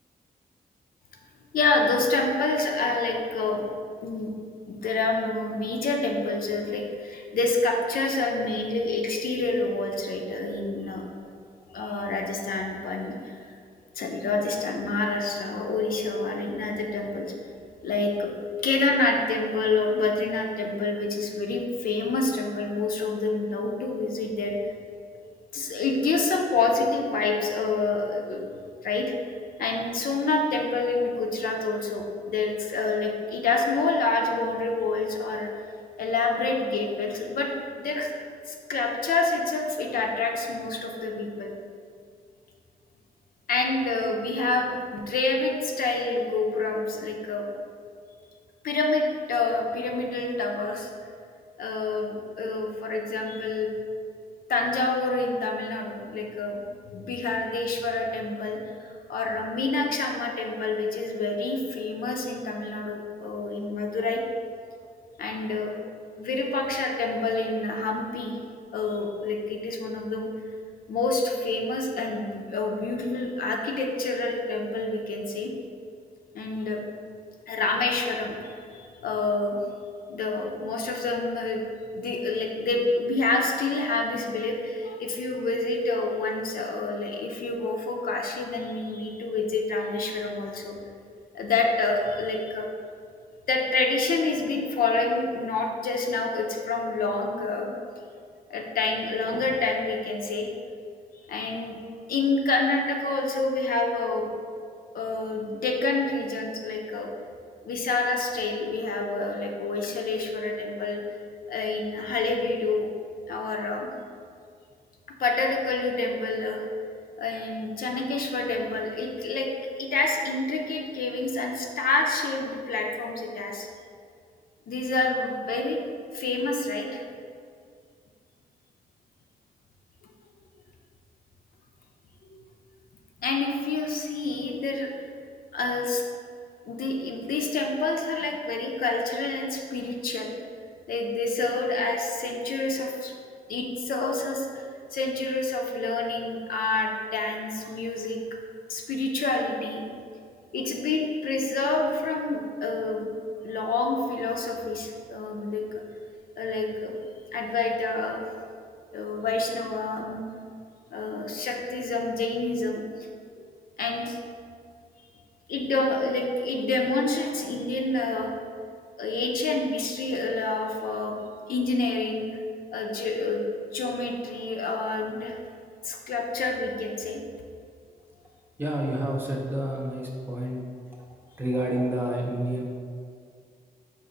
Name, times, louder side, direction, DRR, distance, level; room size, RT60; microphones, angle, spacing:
voice 1, 1.5-3.6 4.0-4.3 4.7-11.0 11.7-13.5 13.9-17.3 17.8-18.3 18.6-24.6 25.5-28.4 28.8-29.1 29.6-35.5 36.0-37.5 37.8-38.1 38.5-41.5 43.5-47.5 48.6-50.9 51.6-53.7 54.1-54.2 54.5-64.2 65.2-65.7 66.2-68.4 68.7-70.3 70.9-75.5 76.3-76.8 77.5-79.7 80.1-81.6 81.9-90.8 91.3-92.7 93.5-97.7 98.5-100.5 101.3-101.8 102.1-104.3 104.9-107.1 107.6-111.0 111.5-112.9 113.3-113.9 115.2-116.7 117.2-119.5 119.8-123.7 124.7-125.8 126.1-127.0 132.3-132.4 133.2-135.1 135.5-136.0 136.7-140.3 140.9-143.1 143.5-148.2 148.7-149.8 150.5-153.1 153.4-155.8 156.4-156.9 157.3-158.2 158.9-160.2 160.9-163.1 163.4-163.5 163.8-164.2 165.5-168.3 169.0-171.2 171.5-172.3 172.7-173.5 173.7-175.4 175.8-177.2, left 3 dB, 65° left, 2 dB, 0.5 m, -28 dB
voice 2, 178.6-180.6 181.4-182.6, right 1 dB, 15° right, -2 dB, 0.5 m, -29 dB
5.1 x 2.5 x 3.7 m, 2.2 s
wide cardioid pair, 170°, 16 cm